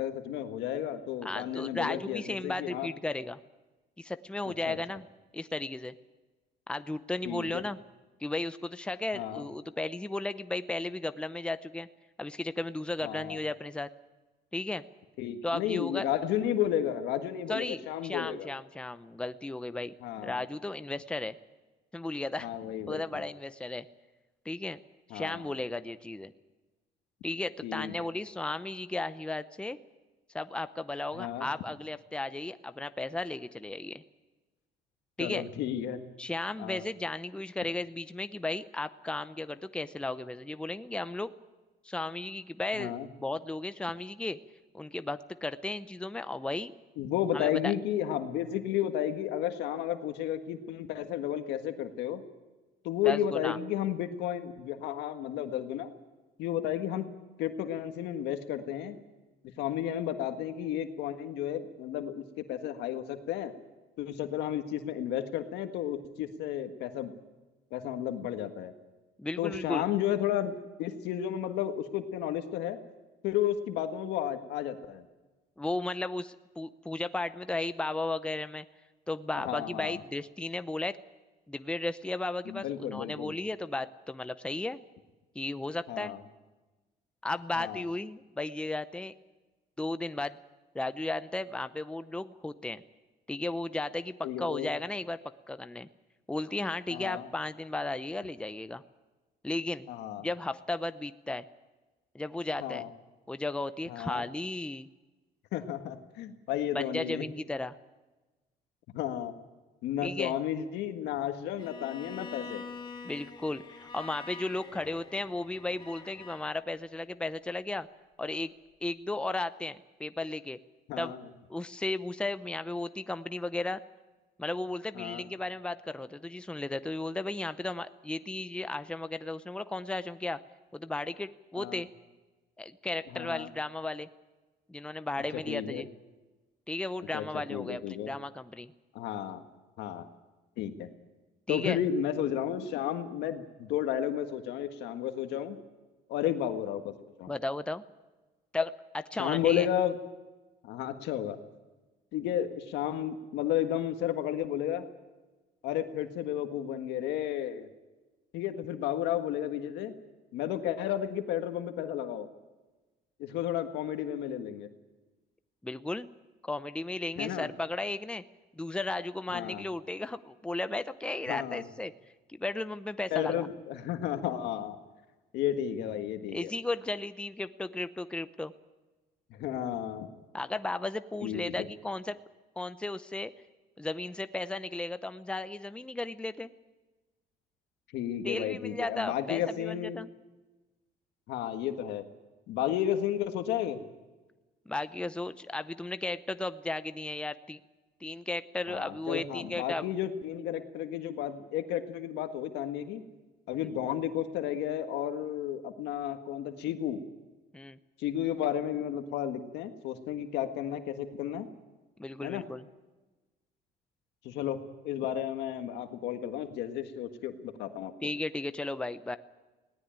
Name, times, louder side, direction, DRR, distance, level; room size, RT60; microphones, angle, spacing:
voice 1, 0.0-2.9 4.5-4.8 7.2-7.6 9.1-9.4 13.0-13.4 15.2-18.5 20.0-20.4 22.4-23.2 25.1-25.5 27.6-28.1 31.1-31.5 35.2-36.0 36.6-36.8 42.7-43.1 47.0-52.2 52.8-55.9 56.4-57.1 57.4-59.0 59.6-63.5 64.0-67.1 67.7-68.7 69.4-72.8 73.2-75.0 79.4-80.0 82.5-83.3 85.9-86.2 87.6-87.8 94.2-94.7 96.9-97.3 99.9-100.3 102.6-102.9 103.9-104.3 105.5-107.3 108.9-109.3 109.8-112.6 120.9-121.3 125.0-125.2 131.6-131.8 133.1-133.5 135.5-135.8 137.1-138.1 139.0-139.4 139.8-140.1 140.6-140.9 141.5-145.6 146.1-146.9 147.2-147.3 149.2-149.9 150.6-151.4 152.1-154.8 155.6-157.7 158.3-159.9 160.3-162.3 163.2-164.7 167.2-167.5 169.3-169.6 171.3-171.7 173.1-174.8 175.3-176.5 179.3-180.1 181.2-181.7 187.9-190.0 191.3-192.0 192.5-193.8 198.7-203.0 203.5-207.0 208.0-211.5 212.2-212.4 214.2-214.6 214.8-218.1, left 11 dB, 85° left, 8 dB, 1.7 m, -32 dB
voice 2, 1.2-3.4 4.0-5.0 5.3-5.9 6.7-7.8 8.2-11.9 12.2-13.9 14.5-14.8 15.4-16.1 17.5-19.9 20.2-21.3 21.9-22.5 22.9-23.8 24.4-24.8 25.1-26.3 27.2-29.8 30.3-34.0 35.2-35.4 36.2-41.3 41.8-42.9 43.2-44.4 44.7-46.7 47.3-47.7 53.0-53.6 69.2-69.9 75.6-78.6 79.1-81.0 81.5-84.8 85.3-86.1 87.2-89.1 89.8-90.4 90.7-92.8 93.3-95.2 95.5-95.9 96.3-98.8 99.4-99.9 100.2-101.5 102.1-102.9 103.3-104.9 106.7-107.8 110.0-110.3 113.0-117.9 118.2-118.5 118.8-120.6 121.0-121.1 121.5-123.8 124.4-130.4 130.7-131.9 132.6-134.1 134.7-135.9 136.7-138.7 141.5-141.8 147.3-147.8 148.5-149.7 165.6-166.1 166.4-168.2 168.6-171.9 172.4-173.5 176.3-178.5 180.3-182.2 182.6-183.3 183.8-186.5 188.2-190.1 194.7-197.6 198.0-199.9 203.6-203.7 207.5-207.8 212.0-212.6 218.0-219.2, left 2 dB, 5° left, 11 dB, 0.7 m, -35 dB
Bowed string instrument, 111.6-116.5, left 4 dB, 25° left, 2.1 m, -45 dB
20.0 x 18.0 x 8.9 m, 1.2 s
cardioid pair, 110°, 17 cm